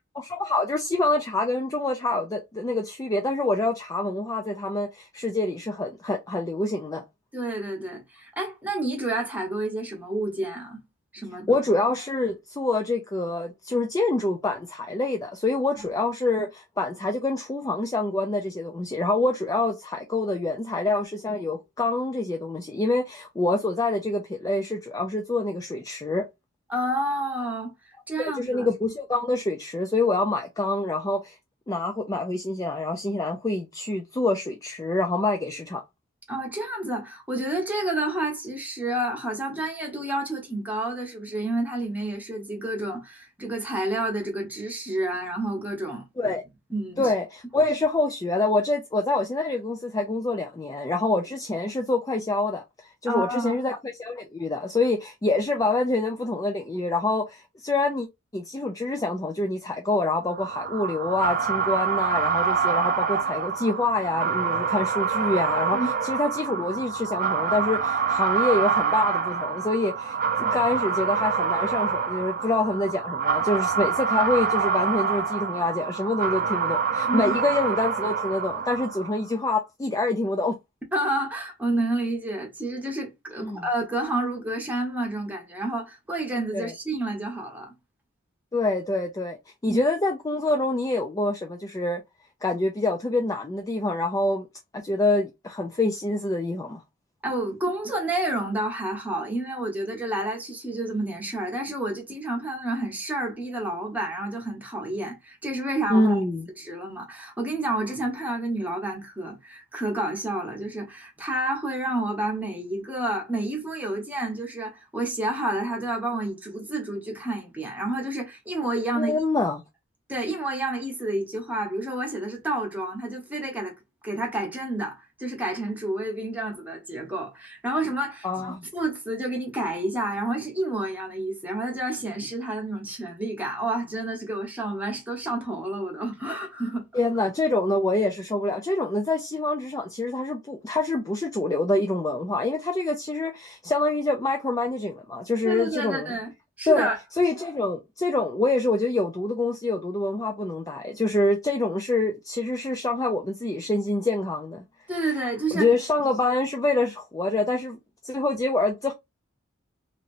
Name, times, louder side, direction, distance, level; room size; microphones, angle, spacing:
voice 1, 0.1-7.0 11.5-26.2 28.2-31.4 31.7-35.8 46.2-46.4 47.0-58.1 58.3-80.6 83.4-83.6 86.5-86.7 88.5-89.4 89.6-92.0 92.4-94.5 94.7-96.8 105.9-106.5 119.0-119.6 128.2-128.6 136.9-146.2 146.7-154.6 155.5-157.8 158.0-158.9, left 2 dB, 15° left, 0.3 m, -26 dB
voice 2, 7.3-10.8 11.1-11.6 15.8-15.9 26.7-27.7 28.1-28.7 36.3-46.3 46.7-47.1 53.1-53.6 65.7-65.9 77.1-77.3 80.9-87.7 89.7-89.8 97.2-106.2 106.6-119.2 120.1-123.7 124.0-128.3 128.7-136.9 145.4-146.3 146.6-147.0 154.9-155.7, right 1 dB, 10° right, 1.0 m, -29 dB
sound 1, 60.3-79.2, right 6 dB, 45° right, 0.5 m, -26 dB
2.9 x 2.8 x 2.6 m
head